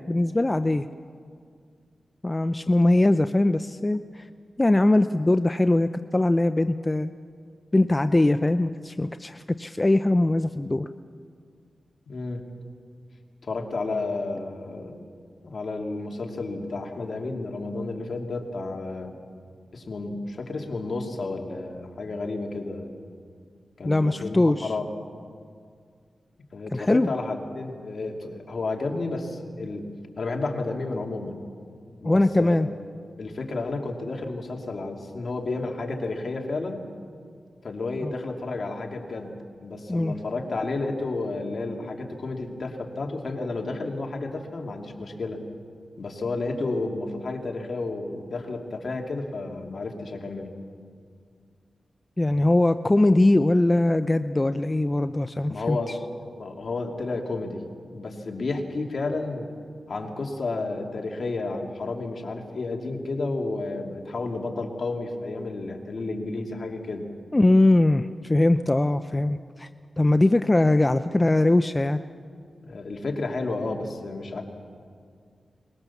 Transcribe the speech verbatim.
بالنسبة لي عادية، آه، مش مميزة فاهم، بس يعني عملت الدور ده حلو. هي كانت طالعة اللي هي بنت بنت عادية فاهم، ما كانتش ما كانتش ما كانتش في أي حاجة مميزة في الدور. مم. اتفرجت على على المسلسل بتاع احمد امين رمضان اللي فات ده، بتاع اسمه، مش فاكر اسمه، النص ولا حاجه غريبه كده، لا ما كان فيلم شفتوش. حرام. كان اتفرجت حلو. على حلقتين. ات- هو عجبني، بس ال... انا بحب احمد امين من عموما. وأنا بس كمان. الفكره انا كنت داخل المسلسل على اساس ان هو بيعمل حاجه تاريخيه فعلا، فاللي هو ايه آه. داخل اتفرج على حاجه بجد. بس لما مم. اتفرجت عليه لقيته اللي هي الحاجات الكوميدي التافهه بتاعته، فاهم؟ انا لو داخل ان هو حاجه تافهه ما عنديش مشكله، بس هو لقيته المفروض حاجه تاريخيه وداخله بتفاهه كده، فمعرفتش اكمل. يعني هو كوميدي ولا جد ولا إيه برضه؟ عشان ما ما هو فهمتش. ما هو طلع كوميدي، بس بيحكي فعلا عن قصة تاريخية عن حرامي مش عارف ايه قديم كده، واتحول لبطل قومي في ايام الاحتلال الانجليزي حاجة كده. امم فهمت، اه فهمت. طب ما دي فكرة على فكرة روشة يعني. الفكرة حلوة اه، بس مش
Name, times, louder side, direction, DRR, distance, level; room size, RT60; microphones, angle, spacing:
voice 1, 0.1-0.9 2.2-4.2 4.6-7.1 7.7-10.9 23.8-24.7 26.7-27.1 32.0-32.7 38.0-38.1 39.9-40.2 52.2-55.8 67.3-69.7 70.0-72.0, left 2 dB, 25° left, 10 dB, 0.5 m, -21 dB
voice 2, 12.1-12.4 13.4-15.0 15.4-19.2 19.7-22.9 23.8-24.8 26.5-29.9 30.2-31.4 32.0-32.6 33.2-36.9 37.6-45.4 46.0-50.5 55.5-56.0 56.4-57.6 57.9-59.5 59.9-67.1 72.6-74.4, left 3 dB, 65° left, 2 dB, 2.6 m, -31 dB
22.5 x 21.0 x 7.2 m, 2.2 s
wide cardioid pair, 75°, 0 cm